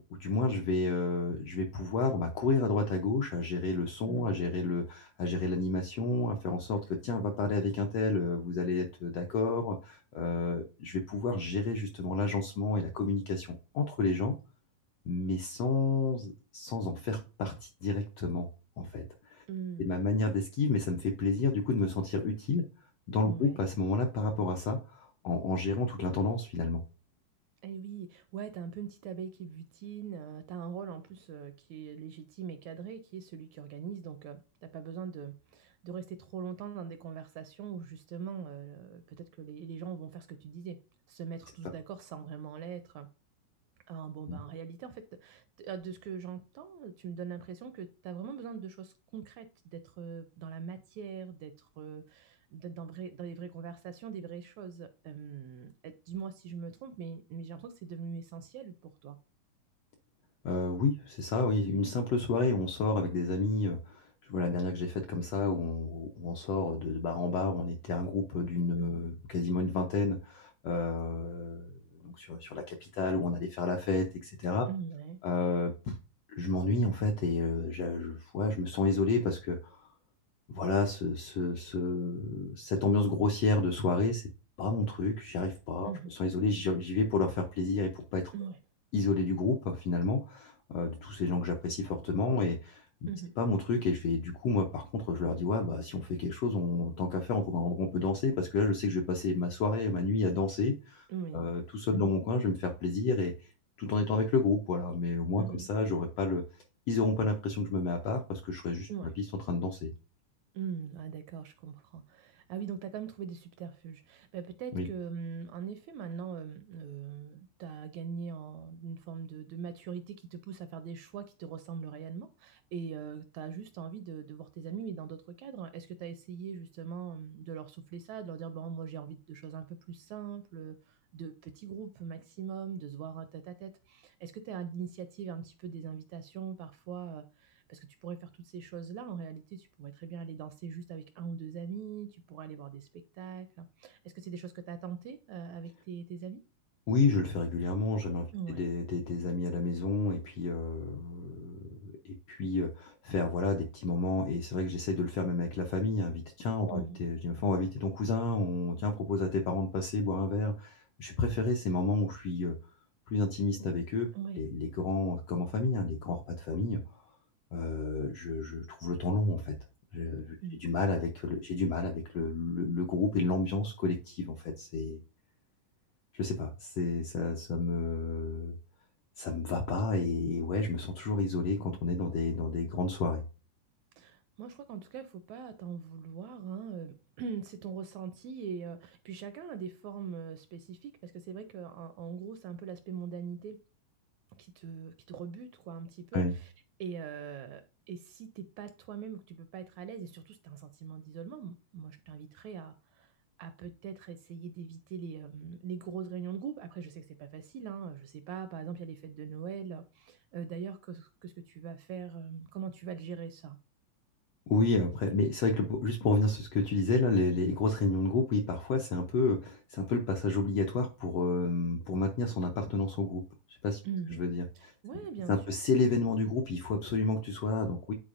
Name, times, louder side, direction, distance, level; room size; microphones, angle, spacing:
voice 1, 0.0-14.4 15.1-18.5 18.8-19.4 19.8-22.6 23.1-26.8 44.3-44.4 60.4-71.7 72.0-74.7 75.2-76.0 76.3-79.9 80.5-84.2 84.6-88.3 88.9-92.9 93.4-101.1 101.3-103.5 103.8-106.4 106.9-108.9 109.2-109.9 114.7-114.9 146.9-162.5 163.1-164.1 164.4-167.0 167.5-169.5 169.9-175.0 176.1-178.6 179.2-183.2 196.1-196.3 214.5-223.2 223.5-223.8 224.2-224.7 225.3-227.9, left 3 dB, 80° left, 1.4 m, -30 dB
voice 2, 4.1-4.4 19.5-20.0 23.2-23.6 27.6-40.8 41.1-43.1 43.9-59.2 68.8-69.0 74.7-75.2 85.8-86.1 88.3-88.6 93.1-93.3 101.1-101.5 101.9-102.1 105.4-105.7 108.9-109.1 110.5-146.4 148.3-148.6 156.7-157.0 164.1-164.4 170.4-170.6 184.0-193.6 194.4-196.5 196.8-197.6 197.9-203.1 203.4-213.6 223.8-224.2 224.6-225.5, right 7 dB, 80° right, 1.7 m, -42 dB
10.0 x 4.2 x 2.5 m
omnidirectional pair, 3.7 m